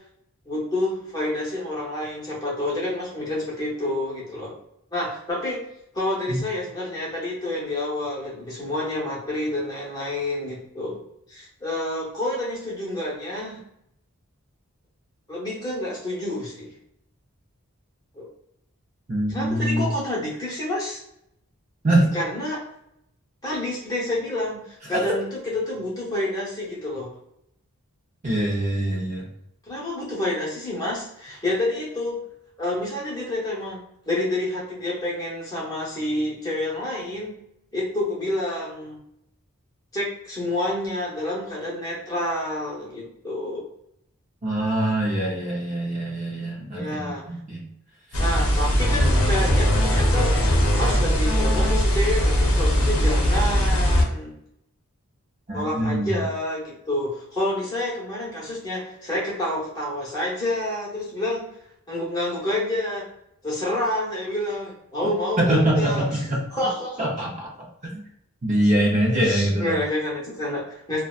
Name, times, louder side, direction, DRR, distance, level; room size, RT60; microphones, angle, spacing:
voice 1, 0.5-4.5 4.9-5.6 5.9-11.0 11.3-13.6 15.3-16.7 18.1-18.3 19.3-21.0 22.1-22.6 23.4-27.1 29.7-32.2 32.6-33.8 34.1-37.4 37.7-39.0 39.9-43.6 46.7-47.2 48.2-50.4 50.7-54.3 55.5-61.5 61.9-63.1 63.4-67.1 69.1-71.0, left 1 dB, 15° left, -6 dB, 0.8 m, -28 dB
voice 2, 19.1-19.9 21.8-22.1 24.9-25.0 28.2-29.3 44.4-47.7 48.1-48.2 55.5-56.2 65.4-66.4 67.0-68.0 68.4-69.8, right 1 dB, 35° right, -3 dB, 0.5 m, -24 dB
sound 1, 48.1-54.0, equal, 70° left, 0.7 m, -20 dB
2.6 x 2.2 x 2.4 m, 0.75 s
head